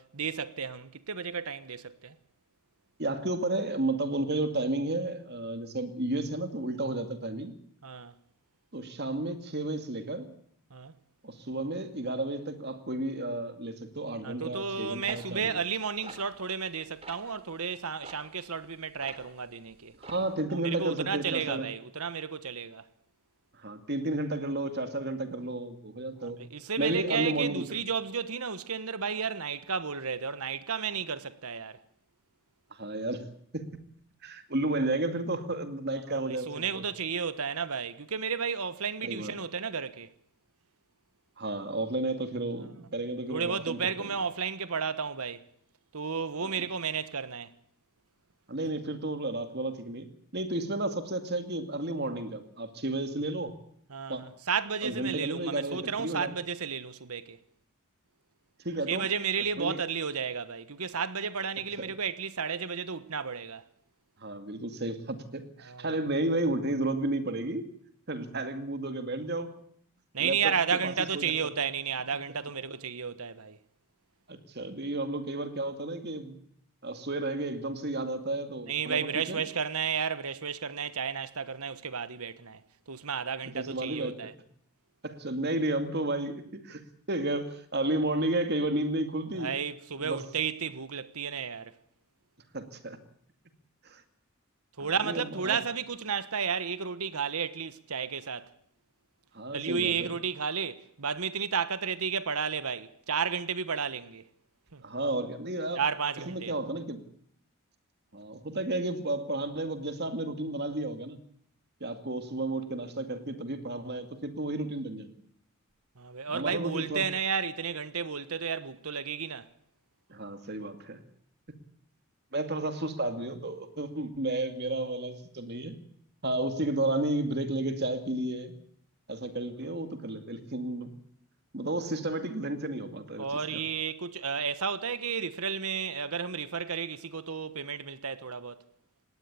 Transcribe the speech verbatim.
दे सकते हैं हम? कितने बजे का टाइम दे सकते हैं? ये आपके ऊपर है, मतलब उनका जो टाइमिंग है, जैसे यूएस है ना तो उल्टा हो जाता है टाइमिंग। हाँ। तो शाम में छह बजे से लेकर हाँ और सुबह में ग्यारह बजे तक आप कोई भी ले सकते हो। आठ घंटे। तो, तो मैं सुबह अर्ली मॉर्निंग स्लॉट थोड़े मैं दे सकता हूँ और थोड़े शाम के स्लॉट भी मैं ट्राई करूंगा देने के। हाँ तीन तीन घंटा उतना चलेगा भाई, उतना मेरे को चलेगा। हाँ तीन तीन घंटा कर लो, चार चार घंटा कर लो, हो जाता है। इससे पहले क्या है कि दूसरी जॉब्स जो थी ना उसके अंदर भाई यार नाइट का बोल रहे थे और नाइट का मैं नहीं कर सकता यार। हाँ यार उल्लू बन जाएंगे फिर तो नाइट का हो जाए। सोने को तो चाहिए होता है ना भाई, क्योंकि मेरे भाई ऑफलाइन भी ट्यूशन होते हैं ना घर के। हाँ ऑफलाइन है तो फिर करेंगे तो थोड़े बहुत दोपहर को मैं ऑफलाइन के पढ़ाता हूँ भाई, तो वो मेरे को मैनेज करना है। नहीं नहीं फिर तो रात वाला ठीक नहीं। नहीं तो इसमें ना सबसे अच्छा है कि अर्ली मॉर्निंग का आप छह बजे से ले लो। हाँ सात बजे से मैं ले लूंगा, मैं सोच रहा हूँ सात बजे से ले लूँ सुबह के। ठीक है, छह बजे मेरे लिए बहुत अर्ली हो जाएगा भाई, क्योंकि सात बजे पढ़ाने के लिए मेरे को एटलीस्ट साढ़े छह बजे तो उठना पड़ेगा। हाँ बिल्कुल सही बात है। अरे नहीं भाई उठने की जरूरत भी नहीं पड़ेगी, डायरेक्ट मुंह धो के बैठ जाओ। नहीं नहीं यार आधा घंटा तो चाहिए होता है। नहीं नहीं आधा घंटा तो मेरे को चाहिए होता है भाई। अच्छा तो ये हम लोग कई बार क्या होता है ना कि सोए रहेंगे एकदम से याद आता है तो नहीं भाई ब्रश व्रश करना है यार, ब्रश व्रश करना है, चाय नाश्ता करना है, उसके बाद ही बैठना है, तो उसमें आधा घंटा तो चाहिए होता है। अच्छा नहीं नहीं हम तो भाई अर्ली मॉर्निंग है, कई बार नींद नहीं खुलती भाई, सुबह उठते ही इतनी भूख लगती है ना यार। अच्छा थोड़ा मतलब थोड़ा सा भी कुछ नाश्ता यार, एक रोटी खा ले एटलीस्ट चाय के साथ। हाँ, डली हुई एक रोटी खा ले, बाद में इतनी ताकत रहती है कि पढ़ा ले भाई, चार घंटे भी पढ़ा लेंगे। हाँ और क्या नहीं यार, चार पाँच घंटे क्या होता है ना कि हाँ, होता क्या है कि पढ़ाने वक्त जैसा आपने रूटीन बना लिया होगा ना कि आपको सुबह में उठ के नाश्ता करके तभी पढ़ाना है, तो फिर तो वही रूटीन बन जाए। हाँ भाई, और भाई बोलते हैं ना यार इतने घंटे बोलते तो यार भूख तो लगेगी ना। हाँ सही बात है। मैं थोड़ा सा सुस्त आदमी हूँ तो मैं मेरा वाला सिस्टम नहीं है। हाँ उसी के दौरान ही ब्रेक लेके चाय पी लिए, ऐसा कर लिया वो तो कर लेते, लेकिन मतलब वो सिस्टमेटिक ढंग से नहीं हो पाता है। और ये कुछ ऐसा होता है कि रिफरल में अगर हम रिफर करें किसी को तो पेमेंट मिलता है थोड़ा बहुत?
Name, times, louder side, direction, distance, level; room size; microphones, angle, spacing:
voice 1, 0.0-2.1 7.8-8.1 10.7-10.9 14.2-19.9 20.6-22.9 26.2-31.8 36.1-40.1 43.3-45.4 45.9-47.5 53.9-57.4 58.9-63.6 65.6-66.0 70.1-73.6 78.7-84.3 89.3-91.8 94.8-98.5 99.5-104.2 104.7-104.8 105.7-106.5 116.0-119.5 133.2-138.6, right 6 dB, 80° right, 1.3 m, -32 dB
voice 2, 3.0-7.5 8.7-10.3 11.2-15.6 20.0-21.7 23.6-26.4 26.8-27.6 32.8-33.2 33.5-33.6 34.2-36.8 39.0-39.3 41.4-44.1 46.4-46.6 48.5-50.1 50.3-53.5 54.1-54.2 54.8-56.3 58.6-59.1 59.6-59.8 61.8-61.9 64.2-67.7 68.1-69.5 70.2-70.5 70.8-71.3 74.3-76.4 76.8-79.4 83.5-84.3 85.0-86.8 87.1-89.5 90.0-90.2 92.5-93.0 93.8-94.0 94.8-95.6 99.3-100.1 104.8-105.8 106.3-107.0 108.1-111.2 111.8-115.1 116.3-117.1 120.1-121.0 122.3-125.8 126.2-128.5 129.1-130.9 131.5-133.3, right 2 dB, 50° right, 2.3 m, -32 dB
Tabletop clock ticking speed ramp down (followup), 15.0-16.7 17.0-17.3 18.0-19.4 19.7-20.3, right 3 dB, 25° right, 3.6 m, -46 dB
19.5 x 17.5 x 8.4 m
head